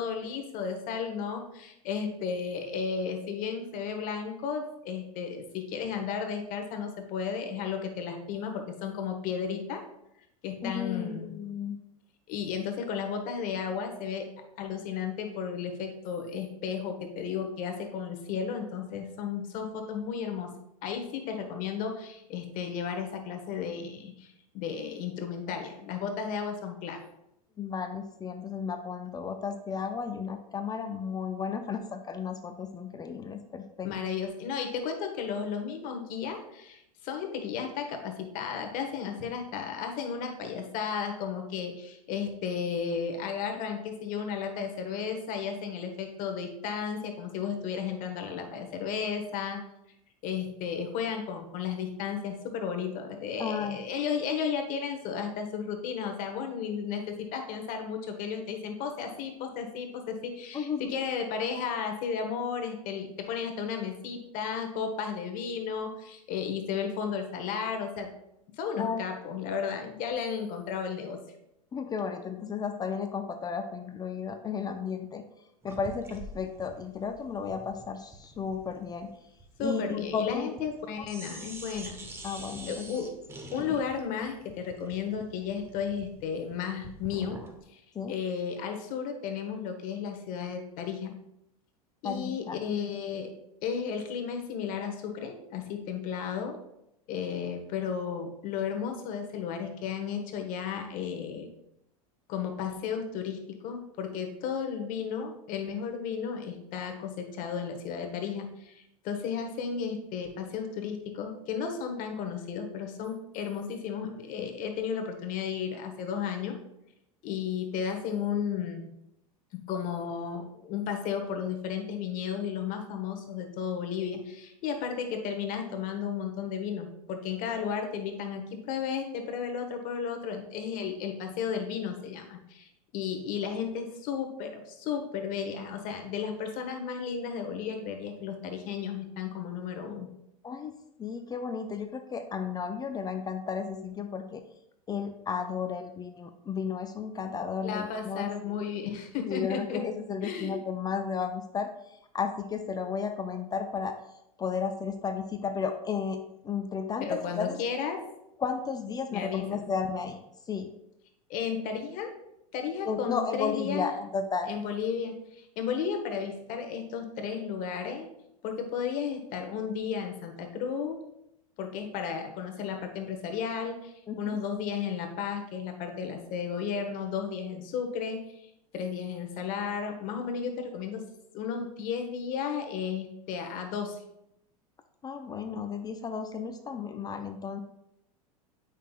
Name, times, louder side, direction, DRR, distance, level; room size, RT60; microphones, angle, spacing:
voice 1, 0.0-9.8 10.4-11.4 12.3-20.5 20.8-27.0 33.8-49.6 50.2-68.1 68.6-71.2 79.6-82.1 82.7-83.1 83.5-87.4 87.7-87.8 88.1-91.2 92.0-93.3 93.6-96.6 97.1-101.5 102.3-116.6 117.2-118.9 119.7-140.1 147.1-147.3 147.6-149.8 150.2-150.6 157.0-158.1 159.1-159.6 161.3-162.1 162.5-163.9 164.5-168.1 168.4-171.0 171.6-181.0 181.3-184.0, left 7 dB, 45° left, 4 dB, 1.2 m, -34 dB
voice 2, 10.6-11.8 27.6-33.9 53.4-53.8 60.5-61.0 68.8-69.0 71.7-75.2 75.6-79.1 79.6-80.5 81.0-81.1 82.2-83.0 83.6-83.7 87.9-88.2 92.0-92.6 140.4-144.4 144.9-148.6 149.2-153.9 154.4-156.2 156.4-157.6 158.4-160.2 160.5-160.7 162.8-164.5 174.1-174.4 185.0-187.6, left 6 dB, 20° left, 7 dB, 0.5 m, -33 dB
sound 1, 75.6-80.8 81.0-87.6, right 2 dB, 15° right, 0.9 m, -46 dB
8.2 x 5.6 x 2.4 m, 0.82 s
hypercardioid pair, 95°, 19 cm